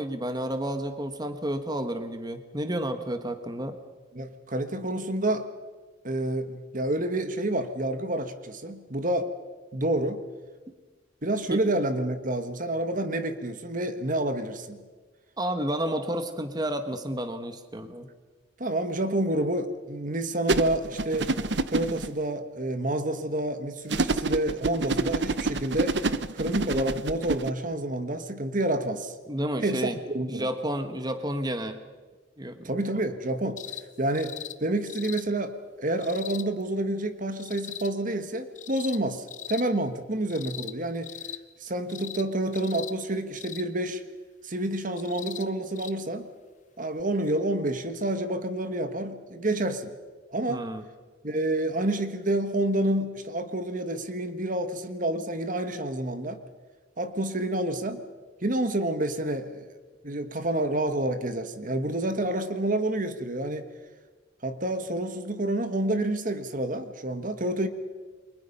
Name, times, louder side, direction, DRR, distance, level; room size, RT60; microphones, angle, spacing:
voice 1, 0.0-3.8 11.5-11.6 15.4-18.1 29.3-29.9 30.3-31.8 32.4-32.7 50.5-50.8, right 1 dB, 20° right, 8 dB, 1.4 m, -31 dB
voice 2, 4.1-5.5 6.0-9.3 9.7-10.2 11.2-14.8 18.6-21.3 21.7-26.0 26.3-29.1 29.6-30.5 32.6-33.6 34.0-41.1 41.6-44.0 44.4-46.3 46.8-49.9 50.3-50.6 51.2-56.4 57.0-58.0 58.4-59.7 60.0-63.7 64.4-67.7, right 1 dB, 45° right, 9 dB, 1.6 m, -28 dB
sound 1, 20.5-22.1 23.9-27.5, right 3 dB, 65° right, 0.9 m, -27 dB
sound 2, 33.6-33.8 34.1-34.5 34.9-35.2 36.0-36.5 37.4-37.9 38.5-39.0 39.3-39.6 40.3-40.8 41.0-41.4 41.9-42.2 42.5-42.9 43.4-43.7 45.0-45.4 45.8-45.9 47.0-47.1, left 10 dB, 40° left, 0.9 m, -39 dB
29.5 x 23.5 x 5.5 m, 1.4 s
head